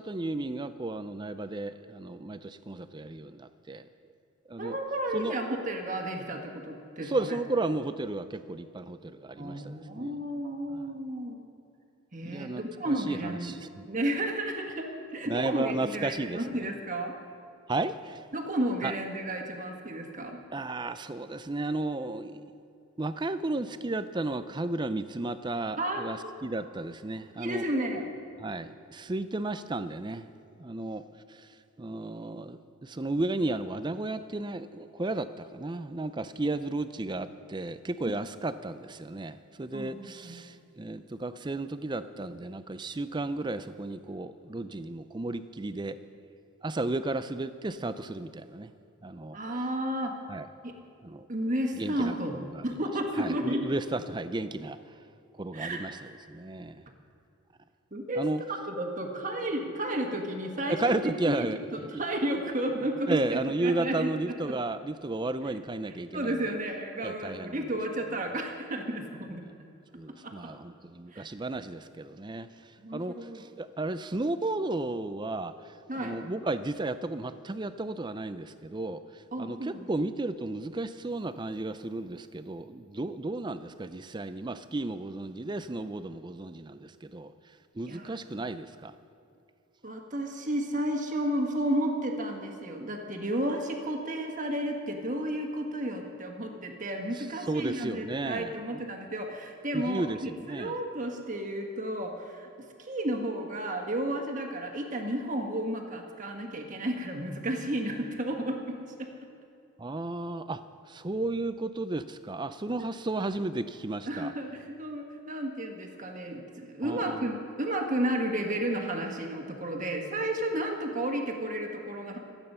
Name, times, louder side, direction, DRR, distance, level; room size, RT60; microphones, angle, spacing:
voice 1, 0.0-3.9 4.5-4.8 5.1-5.3 7.0-10.2 10.7-10.8 12.2-13.9 15.3-16.7 17.7-18.2 18.8-18.9 20.5-22.4 23.0-27.6 28.4-30.3 30.6-31.0 31.3-31.5 31.8-46.0 46.6-48.7 49.0-49.4 50.3-50.5 51.0-51.3 51.8-52.6 53.2-54.8 55.4-56.0 56.3-56.9 58.2-58.4 60.7-61.6 61.9-62.0 63.1-66.5 67.0-67.7 69.9-72.5 72.9-87.3 87.8-88.9 97.2-98.8 99.7-100.7 109.8-110.6 110.9-114.3 116.8-117.2, right 2 dB, 20° right, 12 dB, 0.4 m, -33 dB
voice 2, 4.6-7.4 9.4-11.4 12.1-13.5 13.9-17.1 18.3-20.4 25.8-26.4 27.4-28.0 39.7-40.4 49.3-50.2 50.6-50.7 51.3-53.6 55.5-55.8 57.9-61.0 61.2-64.1 64.5-64.6 66.1-69.4 70.2-70.5 71.1-71.3 72.8-73.5 75.9-76.1 79.3-79.9 87.9-88.2 89.8-102.5 102.8-109.1 114.0-122.2, right 1 dB, 35° right, 3 dB, 1.6 m, -32 dB
25.5 x 9.0 x 5.6 m, 2.7 s
head